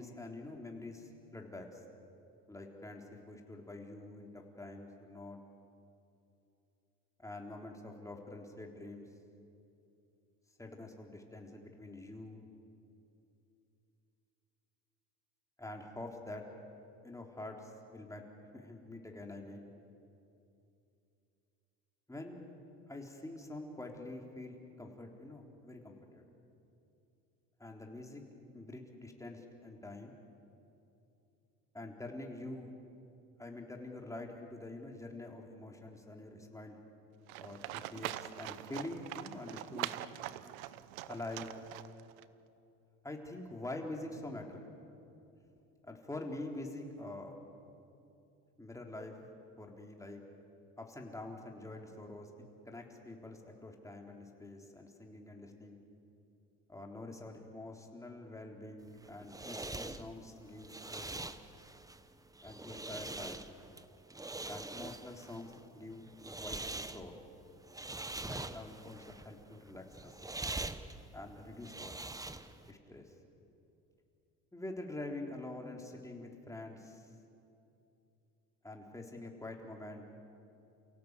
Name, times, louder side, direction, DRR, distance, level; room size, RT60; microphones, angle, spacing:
voice 1, 0.0-1.8 2.5-5.4 7.2-9.1 10.6-12.4 15.6-16.4 17.0-18.2 18.5-19.7 22.1-22.4 22.9-26.3 27.6-28.2 28.5-30.1 31.7-32.7 33.4-36.8 37.4-40.0 41.1-41.6 43.0-44.6 45.8-47.4 48.6-49.2 49.6-50.2 50.8-52.3 52.7-55.8 56.7-61.1 62.4-63.4 64.5-67.2 68.2-70.2 71.1-72.0 72.7-73.1 74.5-77.1 78.6-80.0, left 2 dB, 10° left, 1 dB, 3.8 m, -46 dB
Livestock farm animals working animals, 37.3-42.2, right 15 dB, 90° right, 0.9 m, -43 dB
sound 1, 58.8-72.7, right 2 dB, 10° right, 1.0 m, -44 dB
29.5 x 17.0 x 8.2 m, 2.7 s
supercardioid pair, 95°, 40 cm